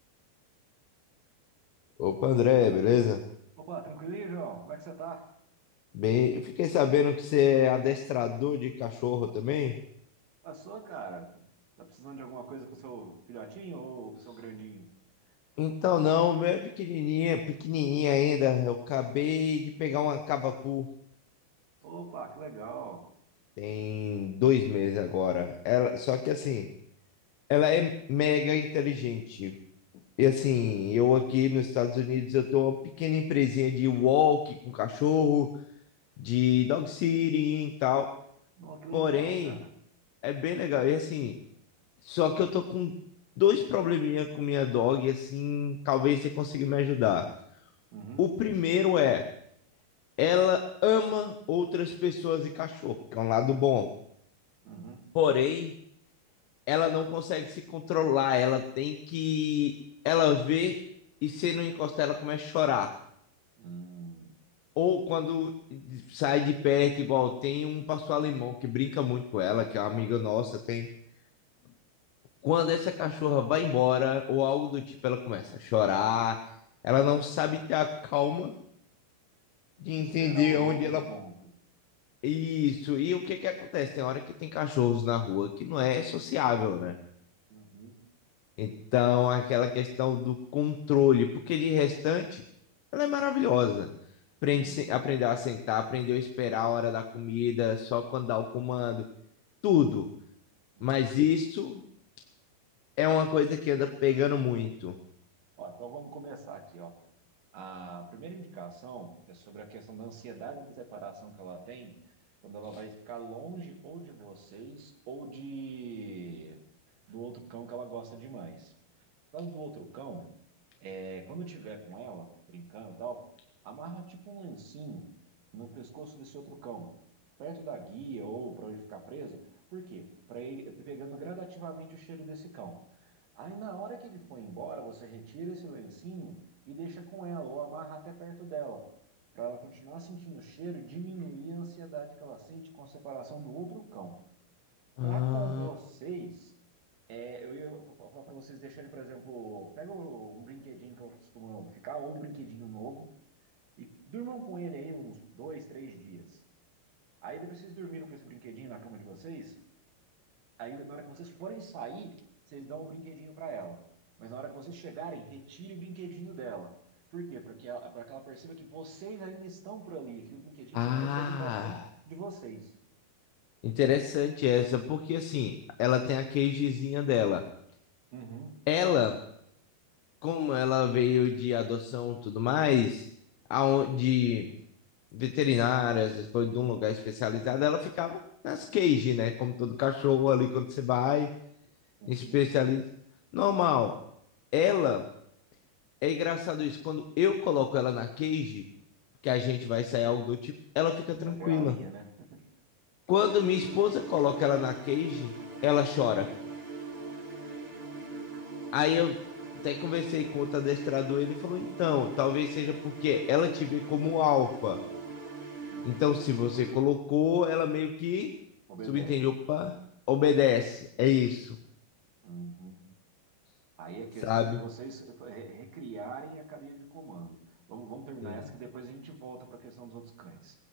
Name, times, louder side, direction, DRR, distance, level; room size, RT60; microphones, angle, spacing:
voice 1, 2.0-3.2 5.9-9.7 15.6-20.9 23.6-26.7 27.5-29.5 30.2-35.5 36.2-38.1 38.9-39.5 40.2-41.4 42.0-42.9 43.4-47.3 48.2-49.2 50.2-53.9 55.2-55.7 56.7-59.7 60.1-60.8 61.2-62.9 64.8-70.9 72.4-76.4 76.8-78.5 79.8-81.0 82.2-87.0 88.6-92.4 92.9-93.9 94.4-99.0 99.6-100.1 100.8-101.8 103.0-105.0 145.0-145.7 170.7-171.8 173.6-177.4 178.7-179.2 180.2-183.1 183.5-184.5 185.1-188.2 188.4-191.3 192.1-192.8 193.3-193.9 194.5-195.0 196.0-198.7 199.2-201.7 203.1-205.3 205.6-206.3 208.7-209.2 209.6-214.8 215.8-218.3 218.9-219.8 220.1-221.6 224.2-224.6 228.2-228.3, left 10 dB, 85° left, 6 dB, 3.1 m, -27 dB
voice 2, 3.6-5.3 10.4-11.4 11.8-15.0 21.8-23.1 38.6-39.7 47.9-48.3 54.6-55.1 63.6-64.3 79.9-81.5 87.5-88.0 94.6-95.0 100.8-101.2 105.6-107.0 107.5-112.0 112.4-116.6 117.1-118.7 119.3-120.3 120.8-123.3 123.6-125.2 125.5-127.0 127.4-138.9 139.4-144.2 145.0-146.5 147.1-153.1 153.8-156.4 157.2-159.6 160.6-162.2 162.5-163.8 164.2-166.8 167.1-172.7 178.1-178.6 192.0-192.4 201.2-202.4 207.7-207.8 215.7-215.9 218.7-219.2 222.2-222.9 223.8-230.6, right 4 dB, 85° right, 3 dB, 4.1 m, -42 dB
sound 1, 203.2-216.7, right 3 dB, 15° right, 3.9 m, -41 dB
21.0 x 18.5 x 3.1 m, 0.69 s
omnidirectional pair, 5.0 m